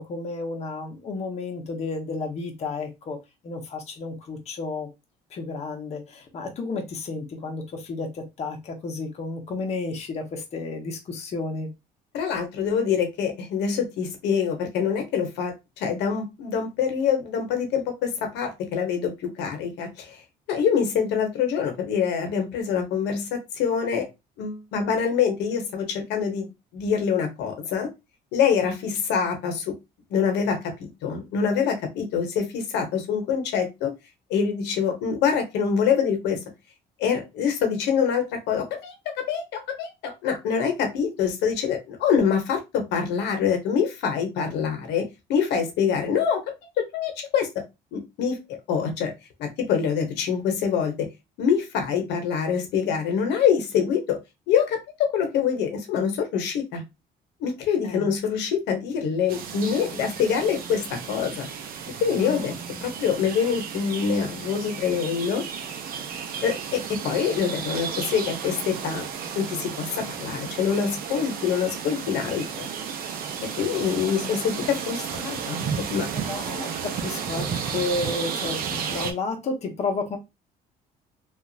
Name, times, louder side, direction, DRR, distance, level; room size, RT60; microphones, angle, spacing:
voice 1, 0.0-3.2 3.4-4.9 5.3-11.7 57.8-58.1 62.2-62.6 73.8-74.3 76.1-80.2, left 3 dB, 40° left, 3 dB, 0.8 m, -32 dB
voice 2, 12.1-20.2 20.5-24.0 24.4-26.5 26.7-27.9 28.3-29.7 30.1-33.9 34.3-36.4 37.0-45.0 45.3-46.4 46.8-47.5 47.9-48.4 48.7-49.1 49.4-51.1 51.4-54.2 54.5-56.8 57.4-61.5 62.0-62.5 62.8-65.4 66.4-69.0 69.3-72.7 73.6-76.1, left 7 dB, 85° left, 4 dB, 0.8 m, -25 dB
sound 1, 59.3-79.1, right 7 dB, 60° right, 0.6 m, -33 dB
2.9 x 2.4 x 2.6 m, 0.23 s
cardioid pair, 110°, 17 cm